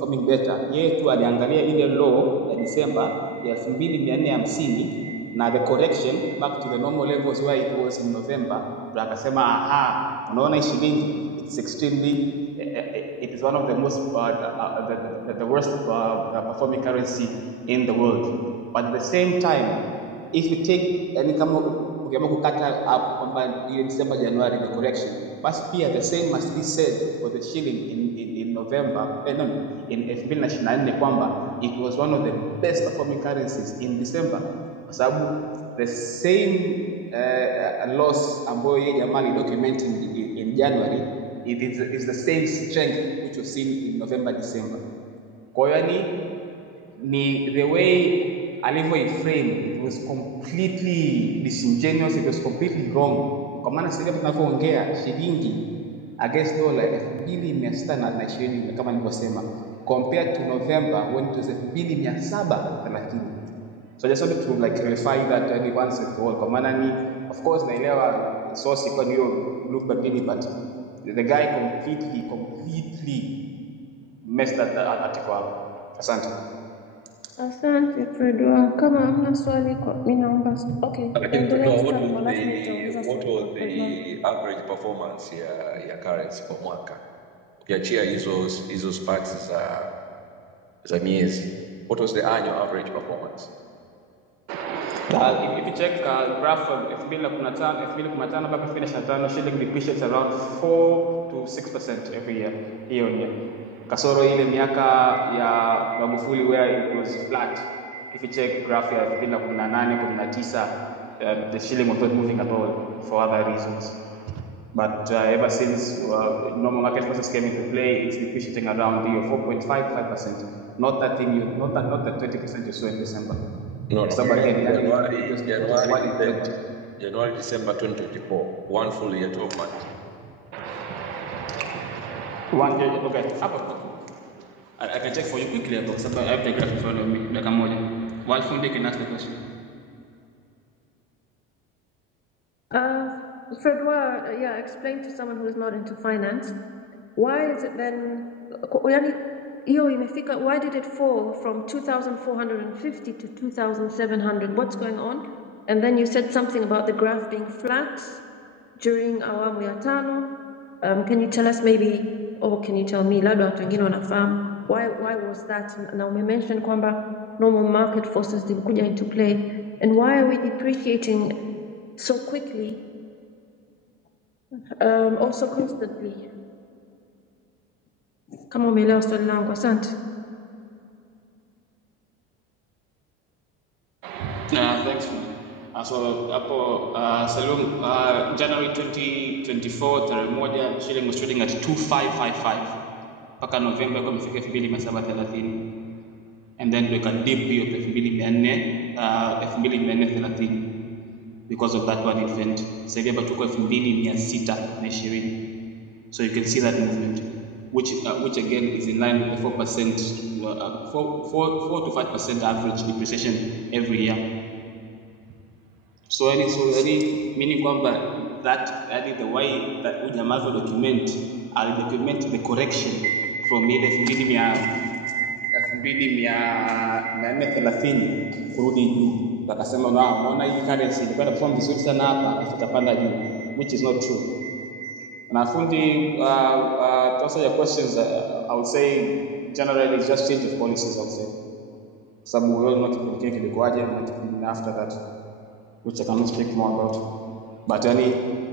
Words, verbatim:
Coming better. Yeye tu aliangalia ile law ya December ya elfu mbili mia nne hamsini na the correction back to the normal levels where it was in November. Ndio akasema aha, unaona hii shilingi it's extremely it is one of the most uh, uh, the, the worst uh, performing currency in the world. But at the same time, if you take yani kama ukiamua kukata up kwamba ile December January the correction, basi pia the same must be said for the shilling in in, in November eh, no, in elfu mbili ishirini na nne kwamba it was one of the best performing currencies in December, kwa sababu the same uh, loss ambayo yeye jamani document in, in, in January it is, is the same strength which was seen in November December. Kwa hiyo ni ni the way alivyo frame it was completely disingenuous, it was completely wrong. Kwa maana sasa tunavyoongea shilingi against dollar elfu mbili mia sita na ishirini kama nilivyosema, compared to November when it was elfu mbili mia saba thelathini. So I just wanted to like clarify that uh, once and for all. Kwa maana ni of course naelewa source iko hiyo look but but the guy completely completely messed that article up. Asante. Asante Fredwa, kama hamna swali kwa mimi naomba okay. Endelea. What was the what was the average performance ya ya currency kwa mwaka? Ukiachia hizo hizo sparks za za miezi. What was the annual average performance? Uh, if you check uh, graph from elfu mbili kumi na tano elfu mbili kumi na tano mpaka elfu mbili ishirini na tano, shilling depreciates around four to six percent every year, year on year. Kasoro ile miaka ya Magufuli where it was flat. If you check graph ya elfu mbili kumi na nane kumi na tisa, uh, the shilling was not moving at all for other reasons. But uh, ever since uh, normal market forces came into play, it's depreciating around four point five five percent. Not that thing you, not that, not that twenty percent you saw in December. No, January, January, January, January, December twenty twenty-four, one full year, twelve months. One year, okay. I, I can check for you quickly because I have the graph in front of me. Like a model. One full day can ask the question. Uh, Fredwa, yeah, explain to someone who is not into finance. Why is it then? Why did it fall from two thousand four hundred fifty to two thousand seven hundred? What's going on? And then you said something about the graph being flat during awamu ya tano. Um, can you tell us maybe, or can you tell me, labda watu wengine wanafahamu, why why was that? Now we mentioned kwamba normal market forces zilikuja into play, and why are we depreciating so quickly, um, also constantly? Kama umeelewa swali langu, asante. Uh, thanks. Uh, so hapo uh, Salum, uh, January twenty twenty-four tarehe moja shilling was trading at two five five five mpaka November kwa mfika elfu mbili mia saba thelathini, and then we can dip hiyo elfu mbili mia nne uh, elfu mbili mia nne thelathini because of that one event. Sasa hivi hapa tuko elfu mbili mia sita ishirini, so you can see that movement, which uh, which again is in line with the four percent, uh, four, four, four to five percent average depreciation every year. So any so any meaning kwamba that that the way that ujamazo document al document the correction from ile elfu mbili mia elfu mbili mia nne thelathini kurudi juu, wakasema na unaona hii currency ilikuwa perform vizuri sana hapa itapanda juu, which is not true. And fundi uh, uh, to answer your questions, uh, I would say generally it's just change of policies. I would say some will not communicate with the Guardian after that, which I cannot speak more about. But any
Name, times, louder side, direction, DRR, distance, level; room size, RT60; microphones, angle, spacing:
voice 1, 0.0-8.6 8.9-11.1 11.5-12.2 12.6-17.3 17.7-18.3 18.7-19.8 20.3-20.9 21.1-25.2 25.4-29.6 29.9-31.3 31.6-34.4 34.9-35.3 35.8-36.8 37.1-41.0 41.5-44.7 45.5-46.1 47.0-48.3 48.6-53.3 53.6-55.6 56.2-59.4 59.9-63.3 64.0-67.0 67.3-70.5 71.0-73.3 74.2-75.5 76.0-76.3 94.5-102.6 102.9-103.4 103.7-110.8 111.2-113.9 114.7-120.4 120.8-123.3 124.2-126.4 129.5-129.9 130.5-134.0 134.4-134.5 134.8-139.4 184.0-192.7 193.4-195.5 196.6-198.6 199.0-200.6 201.5-205.3 206.1-207.2 207.7-213.4 213.7-214.2 216.1-217.1 217.4-218.6 218.9-221.2 221.5-228.2 228.5-229.2 229.4-239.1 239.4-241.3 242.3-245.0 245.8-247.0 247.7-248.2, right 6 dB, 80° right, 5 dB, 1.9 m, -23 dB
voice 2, 77.4-83.2 83.6-84.0 142.7-143.1 143.5-146.4 147.2-148.2 148.5-149.1 149.7-153.1 153.4-155.2 155.7-158.1 158.8-160.3 160.8-162.0 162.4-167.0 167.4-171.3 172.0-172.7 174.5-176.2 178.3-179.9, left 6 dB, 30° left, 10 dB, 1.2 m, -23 dB
voice 3, 81.1-87.0 87.7-89.9 90.8-91.5 91.9-93.5 114.3-114.4 121.4-121.9 123.3-126.5 127.0-129.7, right 8 dB, 60° right, 7 dB, 1.3 m, -26 dB
17.5 x 14.5 x 4.5 m, 2.6 s
supercardioid pair, 90°, 30 cm